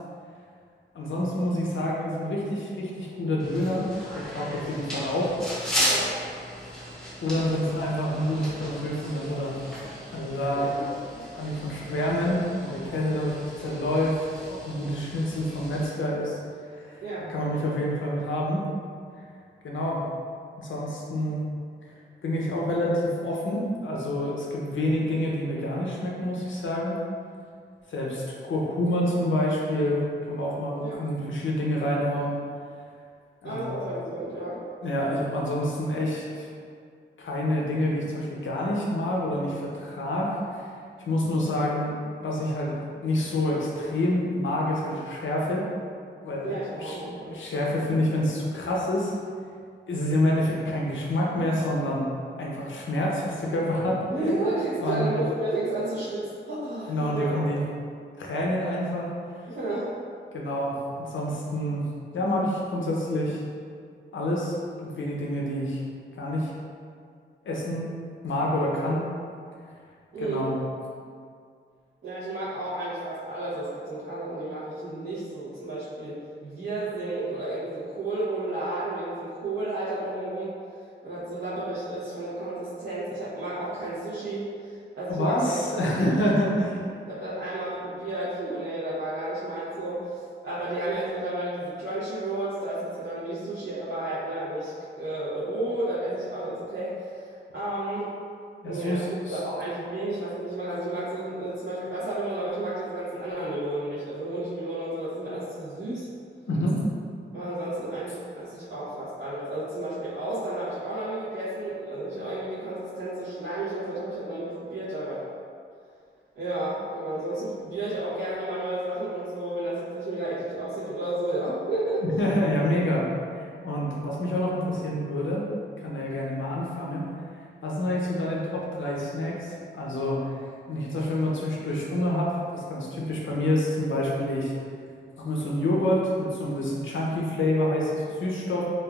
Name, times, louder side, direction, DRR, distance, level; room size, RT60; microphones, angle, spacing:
voice 1, 0.9-3.9 4.1-5.3 6.7-6.9 7.2-9.6 10.1-10.7 11.3-16.4 16.7-17.0 17.3-18.6 19.6-20.0 20.6-21.4 22.2-27.0 27.9-28.2 28.5-32.3 33.4-33.8 34.8-36.5 37.2-40.6 41.1-41.9 42.2-42.7 43.0-45.7 46.2-47.0 47.2-49.1 49.9-52.1 52.4-54.4 54.8-55.1 56.9-57.6 58.2-59.1 60.3-61.8 62.1-63.4 64.1-64.5 64.8-65.8 66.2-66.5 67.5-67.9 68.2-69.1 70.2-70.6 85.1-86.9 98.6-99.4 106.5-106.8 122.0-123.1 123.3-125.4 125.8-127.1 127.6-130.4 130.7-134.5 135.2-138.6, left 1 dB, 75° left, -3 dB, 0.6 m, -27 dB
sound 1, 3.4-15.9, equal, 5° left, 0.6 m, -35 dB
voice 2, 5.8-6.2 10.5-10.9 17.0-17.2 30.8-31.0 33.4-34.6 46.4-47.4 54.1-57.5 59.5-59.9 70.1-70.5 72.0-80.6 81.0-85.6 85.8-86.2 87.1-98.2 98.6-99.0 99.3-106.1 107.3-115.2 116.3-122.0, right 1 dB, 75° right, -12 dB, 0.8 m, -32 dB
3.2 x 2.3 x 2.3 m, 2.2 s
wide cardioid pair, 105°, 20 cm